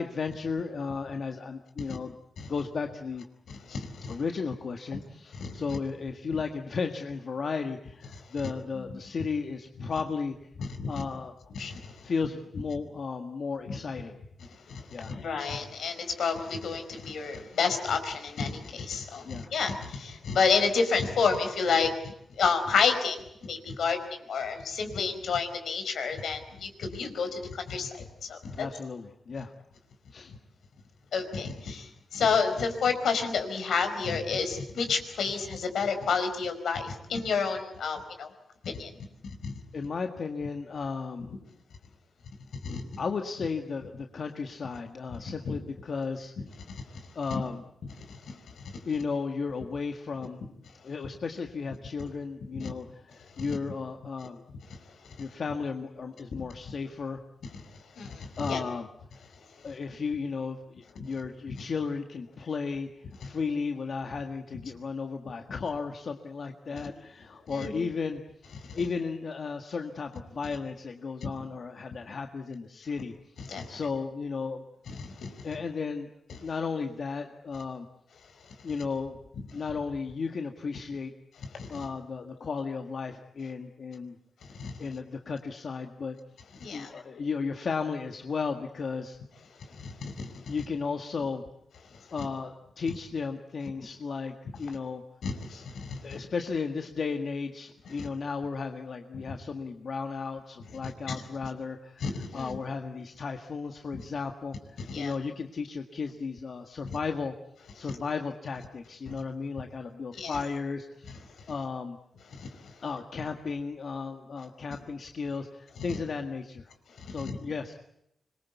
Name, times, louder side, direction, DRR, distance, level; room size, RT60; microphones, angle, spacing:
voice 1, 0.0-2.1 2.5-3.2 4.1-10.4 10.9-11.3 12.0-14.2 14.9-15.2 19.2-19.5 28.6-29.5 30.1-30.3 39.7-41.3 43.0-46.3 47.2-47.6 48.8-50.5 50.8-54.4 55.2-57.2 58.4-58.9 59.6-62.9 63.2-68.2 68.7-73.1 73.7-74.6 75.4-76.1 76.4-77.9 78.6-79.2 79.5-81.1 81.7-84.2 84.8-86.2 86.7-89.2 90.5-91.4 92.1-95.0 96.0-107.3 107.7-112.0 112.8-116.7 117.1-117.7, left 5 dB, 60° left, 5 dB, 1.7 m, -34 dB
voice 2, 3.5-4.1 5.4-5.8 10.8-11.0 11.5-12.1 14.7-21.9 22.4-28.6 31.1-38.3 38.6-38.9 39.4-39.5 42.6-42.8 45.3-45.4 46.7-46.8 48.1-48.4 48.7-48.8 52.6-52.7 53.4-53.6 57.9-58.6 66.7-66.8 67.5-67.7 68.7-68.8 71.2-71.3 73.5-73.7 74.9-75.5 81.5-81.8 84.5-84.7 86.6-86.9 89.7-90.5 95.2-96.0 98.0-98.1 101.1-101.2 102.0-102.6 103.9-104.0 104.9-105.1 109.1-109.2 110.1-110.4 112.3-112.7 115.9-116.0 117.0-117.4, left 5 dB, 85° left, 7 dB, 4.8 m, -30 dB
25.5 x 22.0 x 8.3 m, 0.79 s
cardioid pair, 85°, 0 cm